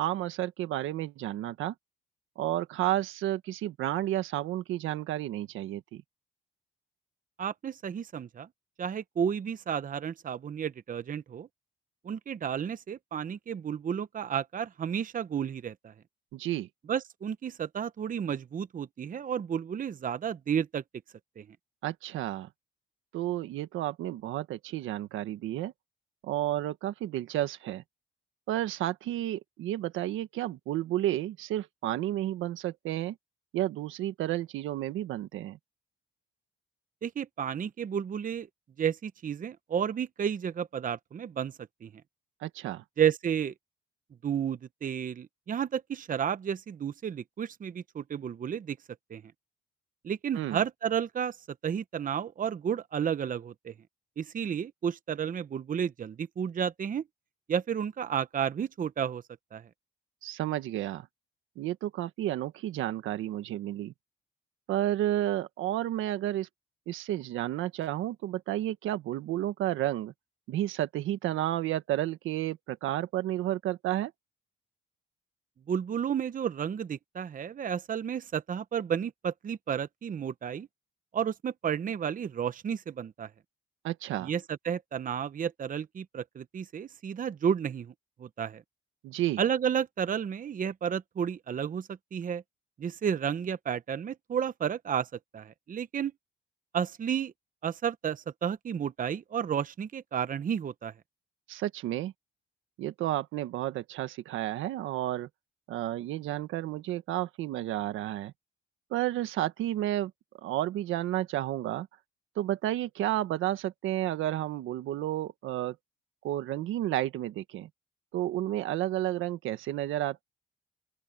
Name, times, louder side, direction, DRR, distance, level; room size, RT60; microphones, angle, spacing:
voice 1, 0.0-1.7 2.4-6.0 16.3-16.7 21.8-22.5 23.1-25.7 26.2-27.8 28.5-33.1 33.5-35.6 42.4-42.8 50.3-50.6 60.2-61.1 61.5-63.9 64.7-66.5 66.9-70.1 70.5-74.1 83.8-84.3 89.0-89.4 101.5-102.1 102.8-105.3 105.7-108.3 108.9-110.1 110.4-111.9 112.3-115.8 116.2-117.7 118.1-120.2, right 13 dB, 90° right, 1.6 m, -31 dB
voice 2, 7.4-8.5 8.8-11.5 12.0-15.9 16.9-20.8 21.4-21.5 37.0-38.5 38.8-41.5 41.8-41.9 43.0-43.5 44.2-48.8 49.1-49.2 50.0-51.4 51.6-53.7 54.2-57.0 57.5-59.2 59.5-59.7 75.7-80.7 81.1-83.3 84.2-87.9 88.2-88.6 89.4-92.4 92.8-96.1 96.7-97.3 97.6-100.9, right 8 dB, 45° right, 0.9 m, -32 dB
open air
cardioid pair, 90°, 20 cm